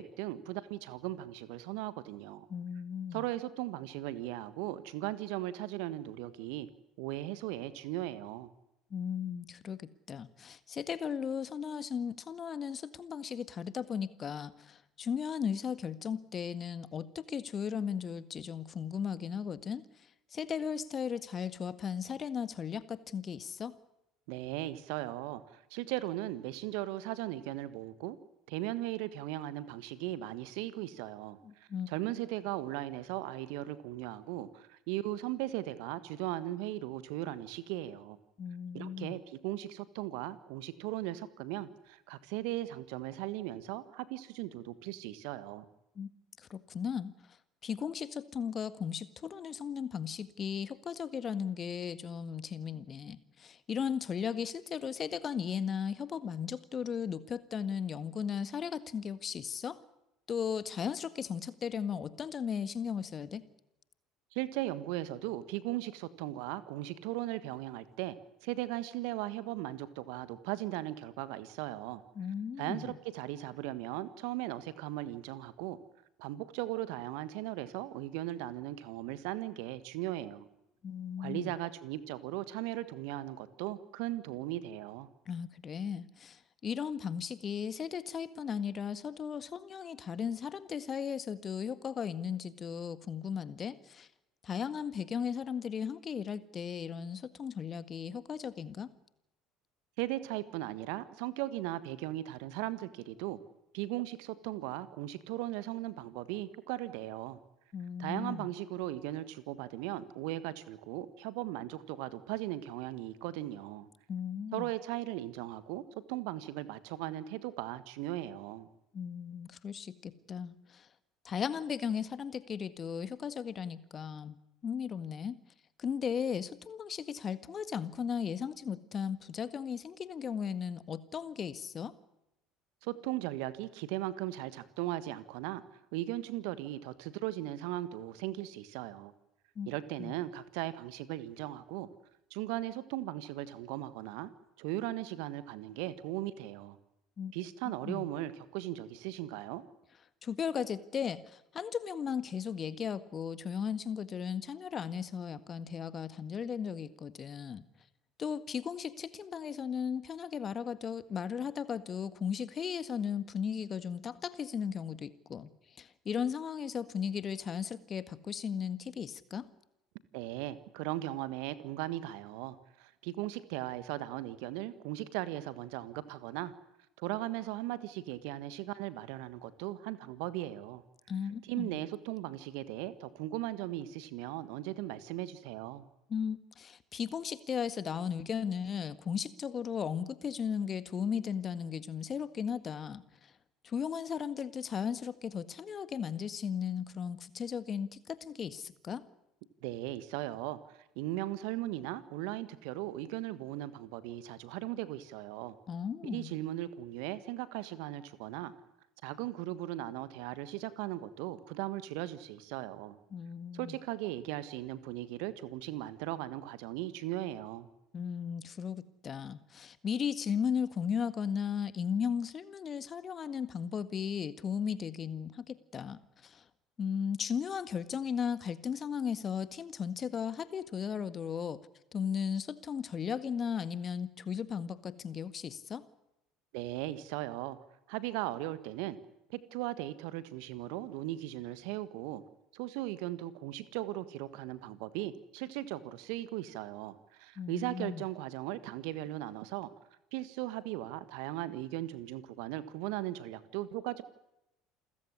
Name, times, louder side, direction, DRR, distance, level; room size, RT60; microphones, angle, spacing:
voice 1, 0.0-2.5 3.1-6.7 7.0-8.5 24.3-28.2 28.5-31.4 31.9-38.2 38.7-45.6 64.3-68.2 68.4-72.0 72.6-75.8 76.2-80.5 81.2-85.1 100.0-103.4 103.7-107.4 108.0-113.9 114.5-118.7 132.8-135.6 135.9-139.1 139.7-141.9 142.3-144.3 144.6-146.8 147.3-149.6 170.1-176.5 177.0-180.8 181.4-185.8 199.6-200.6 200.9-205.6 206.0-208.5 209.0-213.0 213.5-217.7 236.5-237.6 237.9-239.0 239.3-242.2 242.5-249.7 250.1-254.0, right 15 dB, 65° right, 15 dB, 1.4 m, -38 dB
voice 2, 2.5-3.2 8.9-19.8 20.3-23.7 31.4-31.9 38.4-39.2 46.0-46.1 46.4-47.1 47.6-59.8 60.3-63.4 72.2-73.0 80.8-81.6 85.3-94.1 94.4-98.9 107.7-108.5 114.1-114.7 118.9-120.9 121.2-124.4 124.6-125.4 125.8-131.9 139.6-139.7 140.0-140.1 147.2-147.3 147.7-148.1 150.2-157.6 158.2-165.5 165.8-169.5 181.1-181.8 186.1-193.3 193.6-199.0 205.7-206.3 213.1-213.8 217.9-226.4 226.8-231.6 231.9-235.8 247.4-248.0, left 7 dB, 40° left, 13 dB, 1.7 m, -36 dB
28.5 x 15.0 x 9.7 m, 0.87 s
hypercardioid pair, 65°, 0 cm